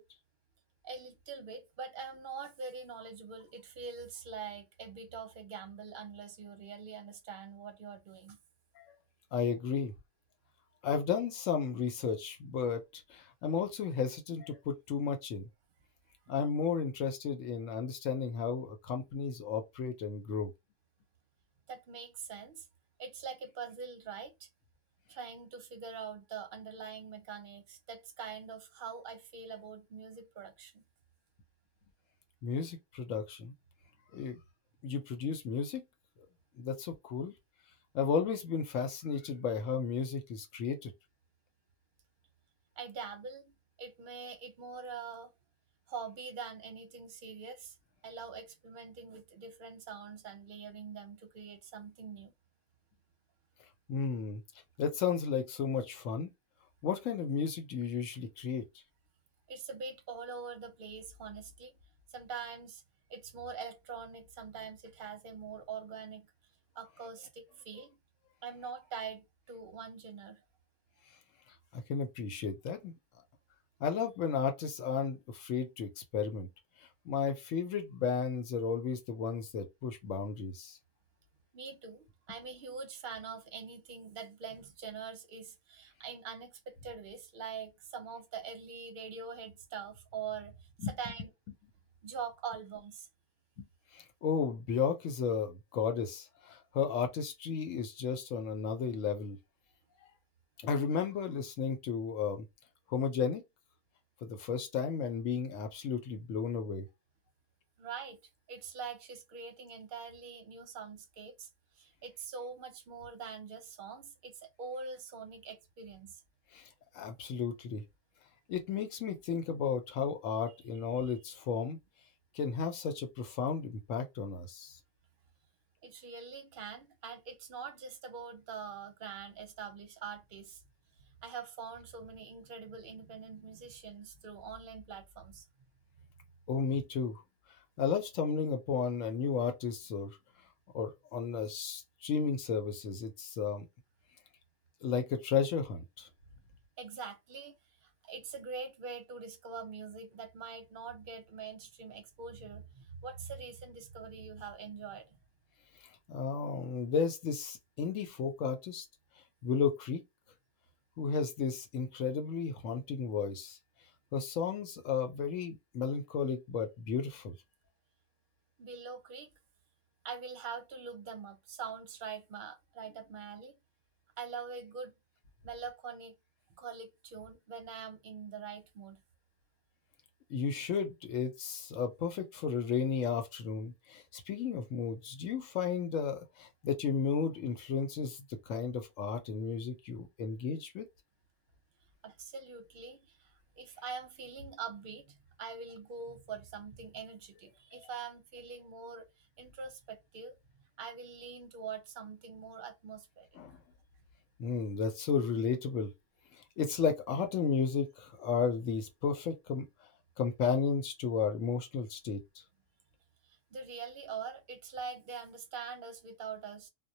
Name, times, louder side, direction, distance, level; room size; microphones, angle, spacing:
voice 1, 0.8-8.4 21.7-22.7 23.0-24.5 25.1-30.8 42.8-43.5 43.8-45.3 45.9-47.8 48.0-52.3 59.5-61.7 62.1-62.8 63.1-66.3 66.8-68.0 68.4-70.4 81.5-91.3 92.0-93.1 107.8-108.2 108.5-111.5 111.8-116.2 125.8-130.6 131.2-135.4 146.8-147.5 147.8-155.2 168.6-169.3 170.0-173.6 174.2-174.9 175.4-176.2 176.5-179.0 192.0-199.1 199.4-203.3 213.5-216.7, right 5 dB, 55° right, 0.7 m, -44 dB
voice 2, 9.3-9.9 10.8-15.5 16.3-20.5 32.4-33.5 34.1-34.4 34.8-35.8 36.6-37.3 37.9-40.9 53.9-54.4 54.8-56.3 56.8-58.6 71.7-73.0 73.8-76.5 77.1-80.8 90.8-91.0 93.6-93.7 93.9-99.4 100.6-102.4 102.9-103.4 104.2-106.8 116.5-116.7 116.9-117.8 118.5-121.8 122.3-124.8 136.5-137.2 137.8-140.2 140.7-143.7 144.8-146.1 156.1-158.8 159.4-160.0 161.0-163.6 164.1-167.3 180.3-190.9 197.7-197.9 203.4-203.6 204.4-205.9 206.3-209.6 210.2-212.2, left 6 dB, 80° left, 1.0 m, -33 dB
2.2 x 2.1 x 2.6 m
omnidirectional pair, 1.3 m